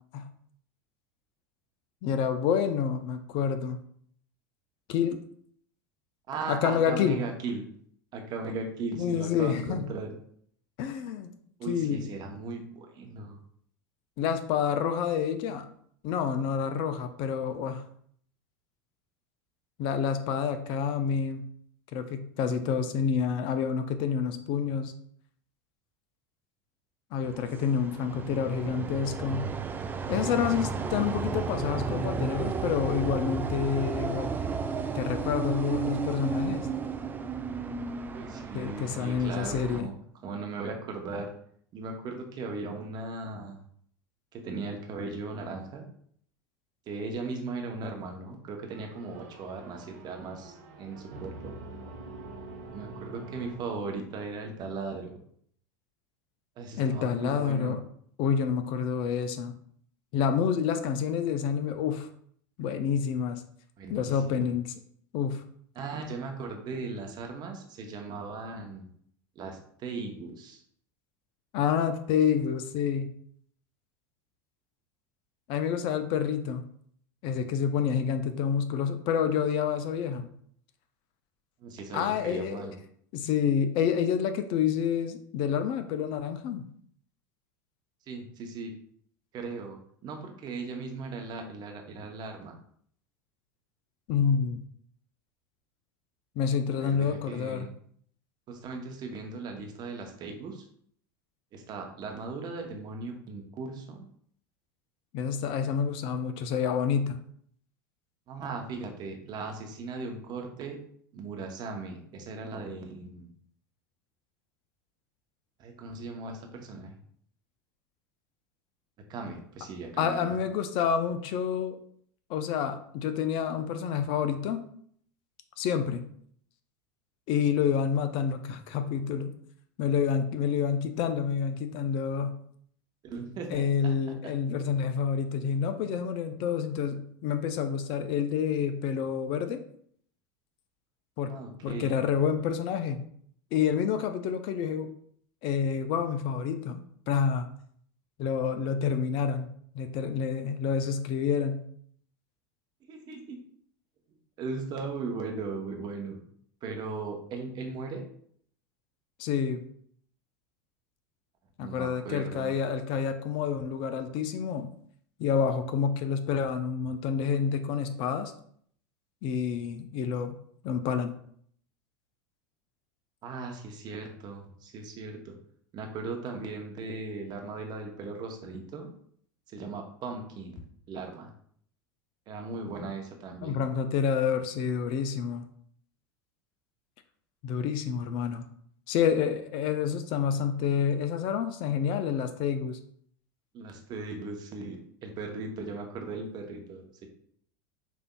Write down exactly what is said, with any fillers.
Y era bueno, me acuerdo. Kill, Ah, acá Mega acá Kill. Mega Kill. Acá Mega Kill, sí Sí, lo sí. acabo de encontrar. Uy, sí, ese Kill. era muy bueno. La espada roja de ella. No, no era roja, pero buah, la, la espada de Akame. Creo que casi todos tenían. Había uno que tenía unos puños. Había otra que tenía un francotirador gigantesco. Esas armas sí están un poquito pasadas por panderos, pero igualmente, uf, que recuerdo los, los personajes Uy, que, que sí, están sí, en esa claro, serie. como, como no me voy a acordar. Yo me acuerdo que había una que tenía el cabello naranja, que ella misma era un arma, ¿no? Creo que tenía como ocho armas, siete armas en su cuerpo. Me acuerdo que mi favorita era el taladro. Ese El estaba muy bueno. taladro. Uy, yo no me acuerdo de esa. La mus las canciones de ese anime, uff, buenísimas. Los Buenísimo. openings, uff. Ah, ya me acordé, las armas se llamaban las Teigus. Ah, te digo, sí. A mí me gustaba el perrito. Ese que se ponía gigante, todo musculoso. Pero yo odiaba a esa vieja. Sí, esa vieja Ah, caía eh, mal. eh, sí. Ella, ella es la que tú dices del arma de pelo naranja. Sí, sí, sí, creo. No porque ella misma era, la, el ara- era el arma. Mm, me estoy Ve, tratando de vea acordar. que justamente estoy viendo la lista de las Teigus. Está la armadura del demonio incurso. Esa, está- esa me gustaba mucho, se veía bonita. Ah, fíjate, la asesina de un corte, Murasame. Esa era la de... Ay, ¿cómo se llamaba esta personaje? Akame, pues sí, Akame, A, a mí Akame. me gustaba mucho, o sea, yo tenía un personaje favorito, siempre, y lo iban matando cada capítulo. Me lo iban, me lo iban quitando, me iban quitando el, el personaje favorito. Yo dije, no, pues ya se murieron todos, entonces me empezó a gustar el de pelo verde, Ah, por, ok. porque era re buen personaje. Y el mismo capítulo que yo dije, eh, wow, mi favorito, pra, lo, lo terminaron, le, ter- le- lo desuscribieron. Eso estaba muy bueno, muy bueno. Pero, ¿él, él muere? Sí, No me acuérdate que él acuerdo. caía, él caía como de un lugar altísimo y abajo como que lo esperaban un montón de gente con espadas y, y lo, lo empalan. Ah, sí es cierto, sí es cierto. Me acuerdo también del arma de la del pelo rosadito. Se llama Pumpkin, el arma. Era muy buena esa Un también. francotirador, sí, durísimo, durísimo, hermano. Sí, eh, eh, eso está bastante, esas armas están geniales, las Tegus. Las te digo, sí. El perrito, ya me acordé del perrito, sí.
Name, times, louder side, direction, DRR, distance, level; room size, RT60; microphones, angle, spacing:
voice 1, 2.0-3.8 4.9-5.2 6.5-7.2 9.0-9.9 10.8-11.3 11.6-12.1 14.2-15.7 16.0-17.8 19.8-21.5 21.9-24.9 27.1-29.5 30.1-34.3 34.9-36.7 38.5-39.9 56.8-57.8 58.2-59.5 60.1-62.1 62.6-63.4 63.9-64.7 65.1-65.4 71.5-73.1 75.5-76.7 77.2-80.3 81.9-82.7 83.1-86.7 94.1-94.6 96.4-97.7 105.1-107.2 120.0-121.8 122.3-124.6 125.6-126.1 127.3-129.3 129.8-132.4 133.5-139.6 141.2-141.4 141.6-143.0 143.5-144.9 145.4-147.5 148.2-151.6 159.2-159.6 161.6-164.7 165.2-168.3 169.2-170.4 170.6-171.1 183.4-185.4 187.4-188.4 188.9-192.8, left 7 dB, 50° left, 9 dB, 0.4 m, -28 dB
voice 2, 6.3-7.7 8.1-10.2 11.6-13.4 38.1-39.9 40.2-41.3 41.7-43.6 44.3-45.9 46.9-51.5 52.7-55.2 56.6-57.8 63.8-64.5 65.7-68.9 69.4-70.6 81.6-82.8 88.1-88.7 89.3-92.6 96.7-97.7 98.5-100.6 101.5-104.1 108.3-110.8 111.1-113.3 115.6-116.9 119.1-120.4 133.0-134.4 141.3-142.0 152.9-153.4 154.4-156.2 156.6-158.0 161.6-162.5 173.2-175.3 175.7-178.9 179.5-180.6 180.9-181.3 182.3-183.6 193.5-197.1, right 3 dB, 40° right, 3 dB, 0.8 m, -38 dB
sound 1, 27.2-39.8, right 5 dB, 20° right, 0.3 m, -33 dB
sound 2, 48.7-54.3, right 2 dB, 65° right, 0.9 m, -45 dB
5.0 x 2.6 x 2.2 m, 0.62 s
hypercardioid pair, 85°, 11 cm